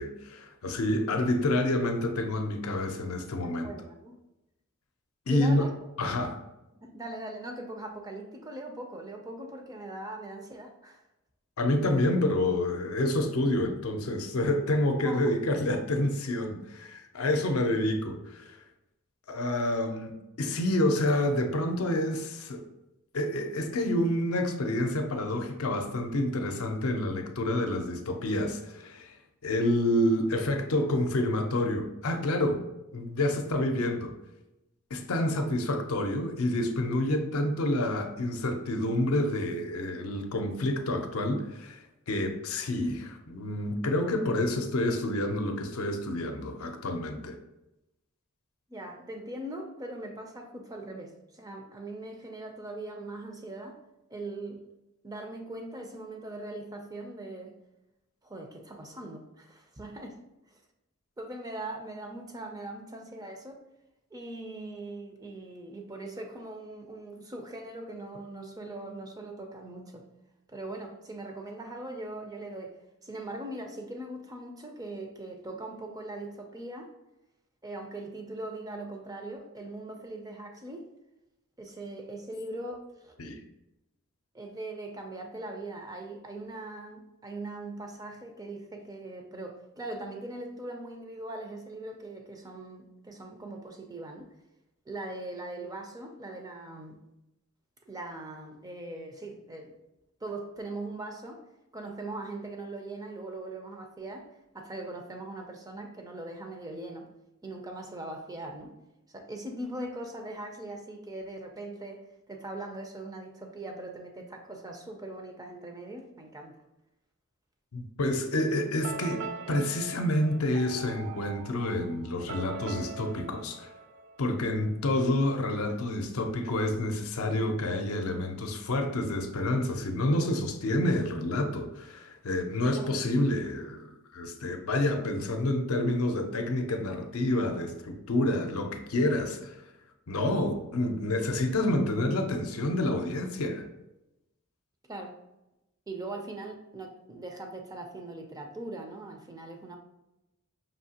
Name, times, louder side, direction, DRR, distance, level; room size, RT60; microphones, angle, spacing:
voice 1, 0.0-3.7 5.3-5.6 6.0-6.4 11.6-18.6 19.3-22.6 23.1-29.2 29.4-32.6 32.9-34.1 34.9-47.4 83.2-83.4 117.7-123.7 124.2-139.6 140.1-143.7, left 1 dB, 70° left, 4 dB, 0.6 m, -28 dB
voice 2, 3.6-4.2 5.3-5.7 6.8-11.0 15.0-15.2 35.3-35.5 48.7-53.8 54.1-54.7 55.0-57.6 58.2-60.2 60.5-60.6 61.2-63.6 64.1-70.1 70.5-72.7 73.0-76.9 77.6-80.9 81.6-83.1 84.3-94.3 94.9-97.0 97.9-99.7 100.2-101.4 101.7-104.3 104.5-107.1 107.4-108.8 109.1-112.0 112.3-116.6 132.8-132.9 144.9-145.2 145.9-149.8, right 2 dB, 15° right, 3 dB, 0.5 m, -40 dB
sound 1, 118.8-124.6, right 5 dB, 80° right, 0.4 m, -42 dB
5.5 x 2.8 x 2.8 m, 0.92 s
head